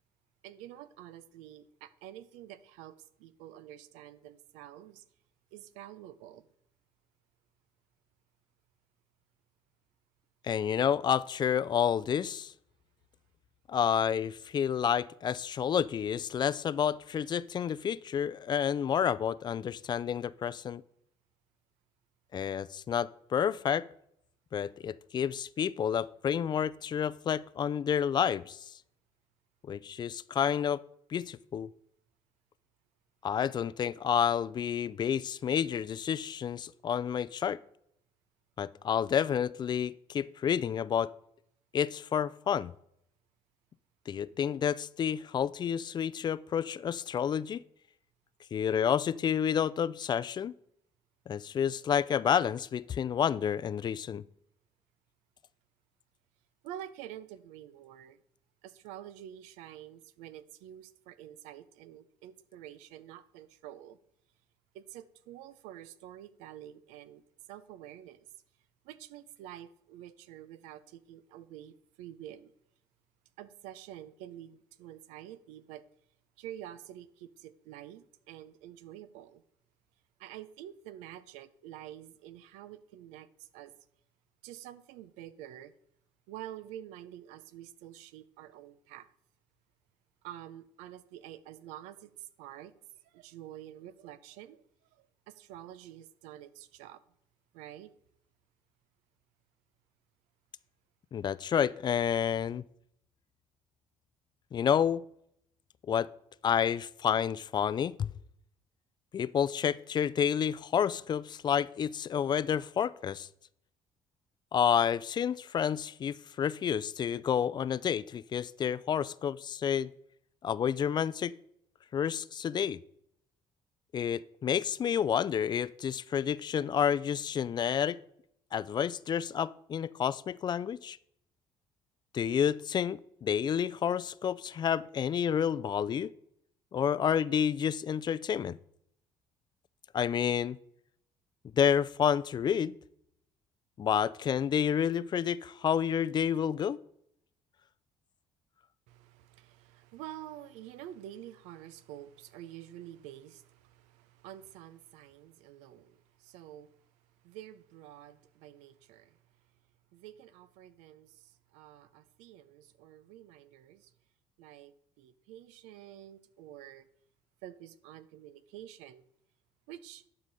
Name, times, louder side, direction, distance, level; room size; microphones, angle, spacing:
voice 1, 0.4-5.1 5.5-6.5 56.6-58.2 58.6-64.0 64.7-67.2 67.5-68.3 68.8-72.5 73.4-75.8 76.4-79.4 80.2-83.7 84.4-85.7 86.3-89.1 90.2-92.7 93.0-94.6 94.9-97.0 97.5-97.9 148.9-159.2 159.9-163.9 164.4-166.9 167.4-169.0 169.7-170.0, right 12 dB, 90° right, 0.5 m, -48 dB
voice 2, 10.4-12.5 13.7-20.8 22.3-23.9 24.5-28.6 29.7-30.8 31.1-31.7 33.2-37.6 38.6-41.1 41.7-42.7 44.1-47.6 48.5-50.5 51.3-54.2 101.1-102.6 104.5-105.0 105.9-106.1 106.4-108.1 109.1-113.3 114.5-119.9 120.4-121.3 121.9-122.8 123.9-128.0 128.5-131.0 132.1-136.1 136.7-138.6 139.9-140.6 141.5-142.8 143.8-146.8, left 8 dB, 40° left, 0.3 m, -29 dB
11.5 x 4.9 x 4.0 m
supercardioid pair, 80°, 12 cm